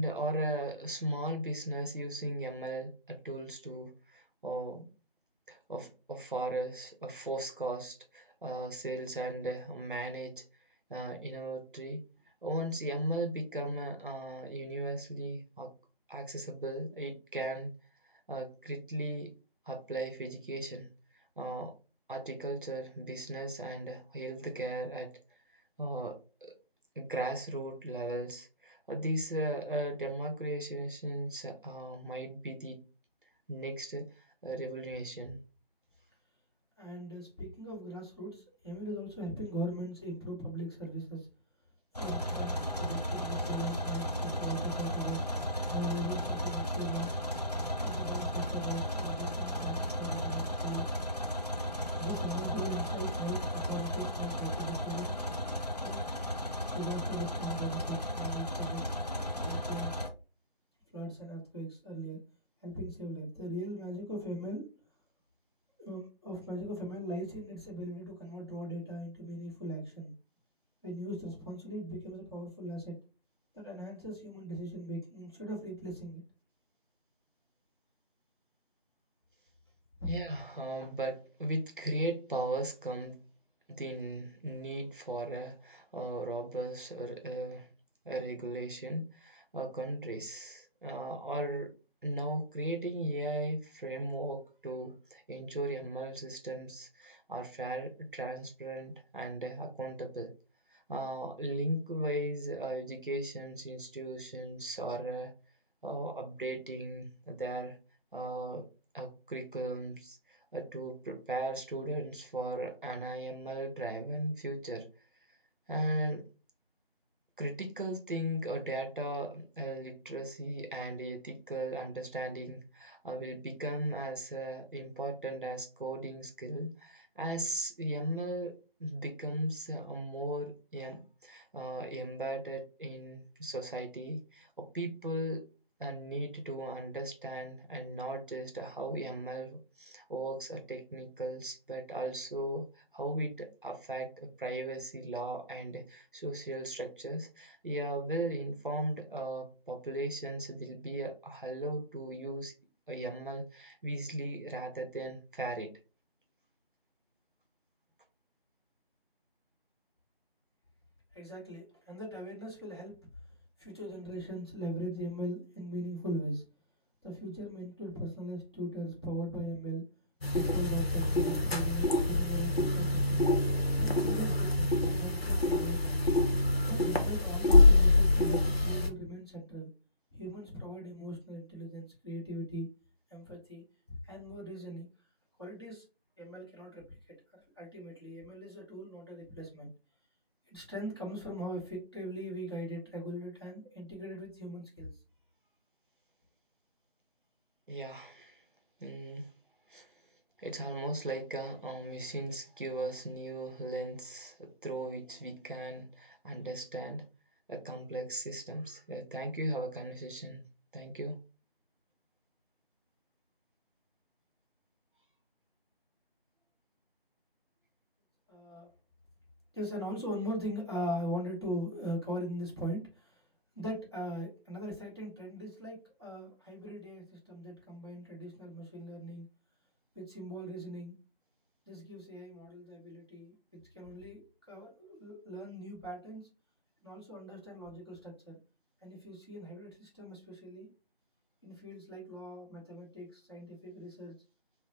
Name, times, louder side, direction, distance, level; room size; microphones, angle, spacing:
voice 1, 0.0-4.9 5.5-10.5 10.9-12.1 12.4-15.7 16.1-17.7 18.3-19.3 19.7-20.9 21.4-21.7 22.1-25.2 25.5-26.5 27.0-32.8 33.5-35.4 80.1-83.2 83.7-87.7 88.1-91.7 92.0-100.3 100.7-105.3 105.8-107.8 108.1-108.7 108.9-114.9 115.7-116.2 117.4-135.4 135.8-152.5 152.9-155.7 197.7-198.4 198.8-199.3 199.7-199.9 200.4-207.1 207.5-210.5 210.7-211.2, right 1 dB, 55° right, 0.6 m, -37 dB
voice 2, 36.8-41.3 41.9-45.3 45.7-47.2 47.8-50.8 52.0-55.2 55.8-56.1 56.7-58.8 59.4-60.0 60.9-62.2 62.6-64.7 65.8-70.1 70.8-73.0 73.5-76.2 80.0-80.1 161.1-162.9 163.6-166.4 167.0-169.8 170.3-173.2 173.8-176.0 176.7-179.7 180.1-182.7 183.1-183.6 184.0-184.9 185.4-185.8 186.2-187.2 187.6-189.7 190.5-194.9 218.3-218.7 219.5-223.2 223.5-229.2 229.9-230.9 231.7-236.2 236.8-238.4 238.8-240.7 241.4-244.2, right 1 dB, 25° left, 1.1 m, -40 dB
sound 1, 41.9-60.1, equal, 40° left, 0.6 m, -34 dB
sound 2, 170.2-178.9, left 2 dB, 75° left, 0.8 m, -26 dB
3.7 x 2.1 x 2.7 m
figure-of-eight pair, 170°, 30 cm